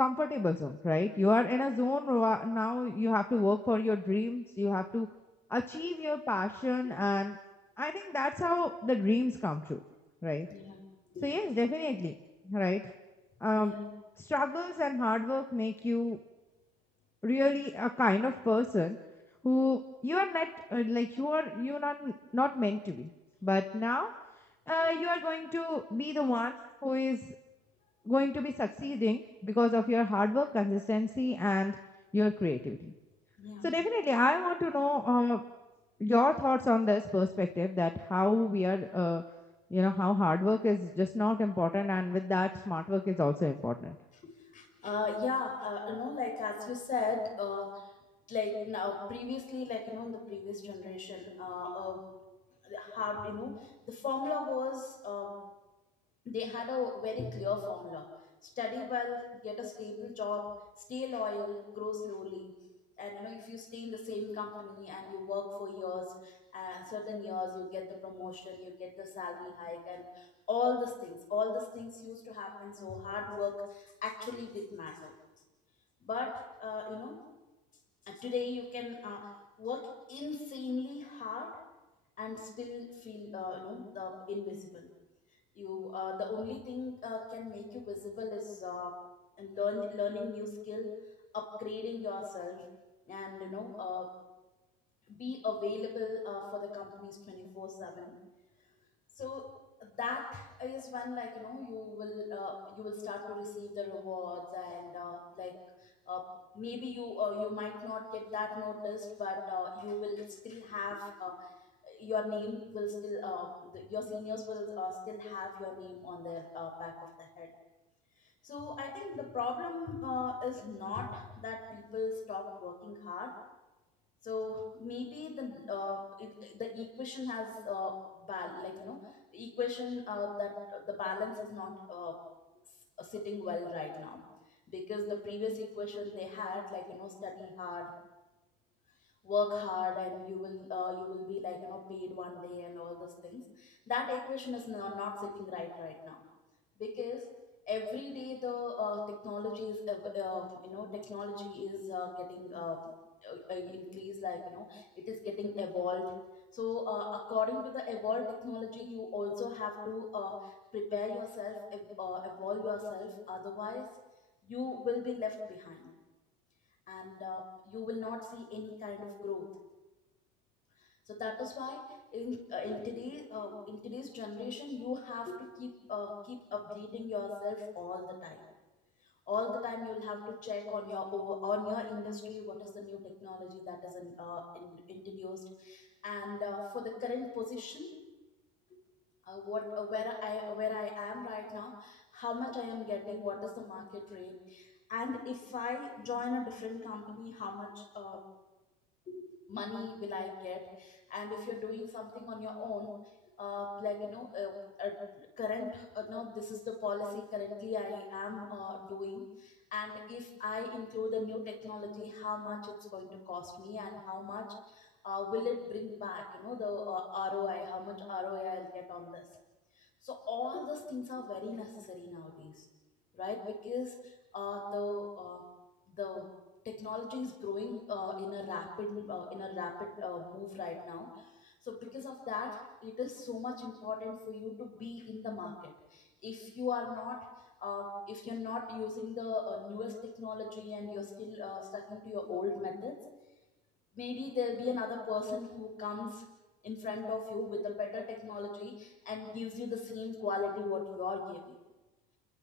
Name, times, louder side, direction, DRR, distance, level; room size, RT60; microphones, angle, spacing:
voice 1, 0.0-5.1 5.5-7.4 7.8-9.8 10.2-10.5 11.2-12.1 12.5-12.9 13.4-13.7 14.2-16.2 17.2-19.0 19.4-23.1 23.4-24.1 24.7-26.5 26.8-27.2 28.1-31.8 32.1-32.9 33.6-35.4 36.0-39.2 39.7-44.0, left 2 dB, 10° left, 8 dB, 1.3 m, -29 dB
voice 2, 13.5-13.9 24.8-24.9 33.4-33.7 44.2-47.9 48.3-52.3 52.6-55.4 56.3-58.1 58.4-60.5 60.9-62.5 63.0-75.1 76.0-77.2 78.1-81.6 82.2-84.9 85.5-89.0 89.4-91.0 91.3-92.7 93.1-94.2 95.1-98.1 99.2-99.5 99.8-111.5 111.8-117.5 118.4-123.4 124.2-132.2 133.0-134.2 134.7-137.9 139.2-146.2 146.8-147.3 147.7-152.9 153.2-156.2 156.5-163.9 164.4-165.9 166.9-169.5 171.1-178.4 179.3-187.9 188.7-188.8 189.3-198.2 199.1-202.9 203.4-219.2 219.8-222.6 223.1-225.5 225.9-226.3 226.7-237.3 237.6-243.0 243.9-246.3 246.6-251.5, left 5 dB, 40° left, 4 dB, 7.0 m, -38 dB
29.0 x 22.5 x 7.4 m, 1.1 s
hypercardioid pair, 85°, 20 cm